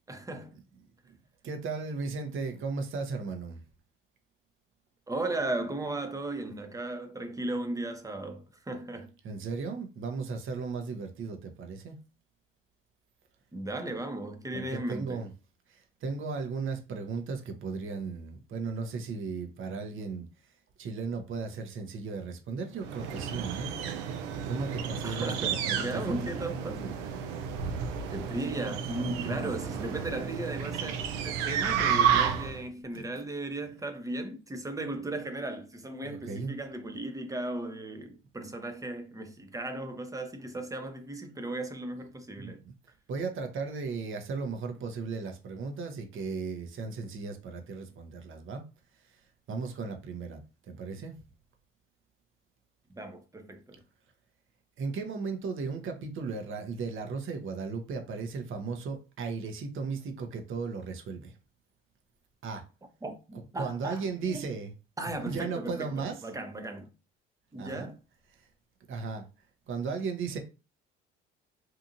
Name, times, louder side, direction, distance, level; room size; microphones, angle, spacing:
voice 1, 0.1-0.5 5.1-9.1 13.5-15.2 25.0-27.0 28.1-30.9 31.2-42.6 52.9-53.8 63.0-64.5 65.0-66.9 67.5-68.0, right 2 dB, 10° right, 0.7 m, -36 dB
voice 2, 1.4-3.6 9.2-12.0 14.5-15.3 15.7-20.3 20.8-23.8 24.5-26.5 29.2-29.5 32.9-33.0 36.0-36.5 42.3-42.7 43.1-48.6 49.5-51.1 54.8-61.3 62.4-62.6 63.6-64.7 65.3-66.2 67.6-67.9 68.9-69.2 69.7-70.4, right 4 dB, 40° right, 0.8 m, -36 dB
sound 1, 22.8-32.7, right 7 dB, 75° right, 0.5 m, -31 dB
2.8 x 2.5 x 2.5 m
hypercardioid pair, 60°, 31 cm